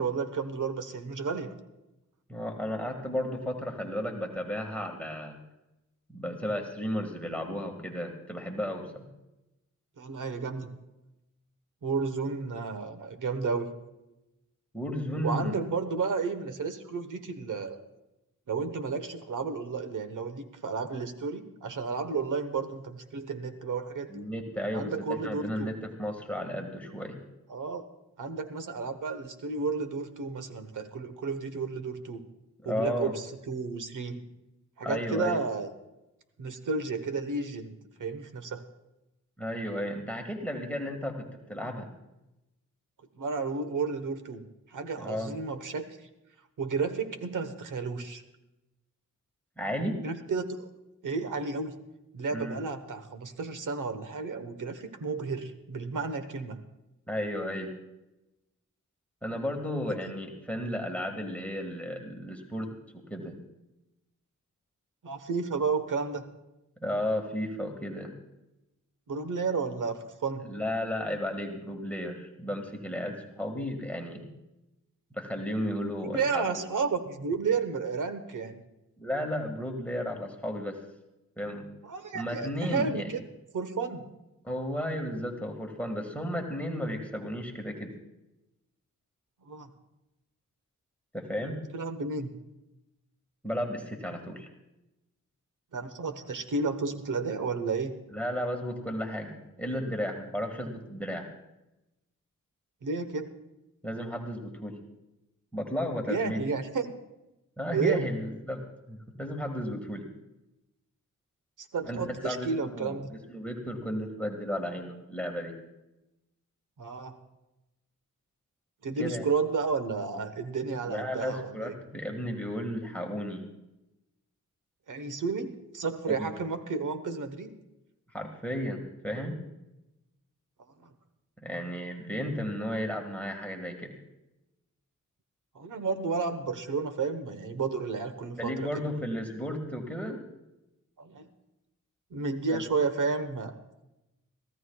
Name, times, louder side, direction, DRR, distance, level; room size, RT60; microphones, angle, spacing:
voice 1, 0.0-1.5 10.0-10.7 11.8-13.7 15.2-17.8 18.5-24.2 24.7-25.7 27.5-27.8 28.2-32.2 32.6-34.3 34.8-35.7 36.4-37.7 38.0-38.6 43.2-44.4 44.7-45.8 46.6-48.2 50.0-50.7 51.0-51.7 52.1-56.6 60.0-60.1 65.0-66.2 69.1-70.5 76.1-78.6 81.8-83.2 83.5-84.1 89.4-89.7 91.7-92.3 95.7-97.9 102.8-103.3 106.0-106.9 107.7-108.1 111.6-113.1 116.8-117.2 118.8-121.7 124.9-127.6 130.8-130.9 135.5-138.8 141.0-141.3 142.1-143.5, right 4 dB, 80° right, 9 dB, 1.2 m, -32 dB
voice 2, 2.3-5.4 6.1-9.1 14.7-15.6 24.1-27.2 32.6-33.1 34.8-35.4 39.4-41.9 45.0-45.3 49.6-50.0 52.3-52.6 57.1-57.8 59.2-62.7 62.9-63.4 66.8-68.1 70.4-74.3 75.1-76.6 79.0-80.8 81.4-81.6 82.1-83.1 84.4-87.9 91.1-91.6 93.4-94.5 98.1-101.3 103.8-104.8 105.5-106.4 107.6-108.6 108.9-110.1 111.9-113.0 113.3-115.5 119.0-119.2 120.9-123.4 126.1-126.3 128.1-129.4 131.4-133.9 138.4-140.2 142.5-142.6, equal, 5° left, 3 dB, 1.8 m, -33 dB
24.0 x 15.0 x 2.3 m, 0.95 s
wide cardioid pair, 80°, 31 cm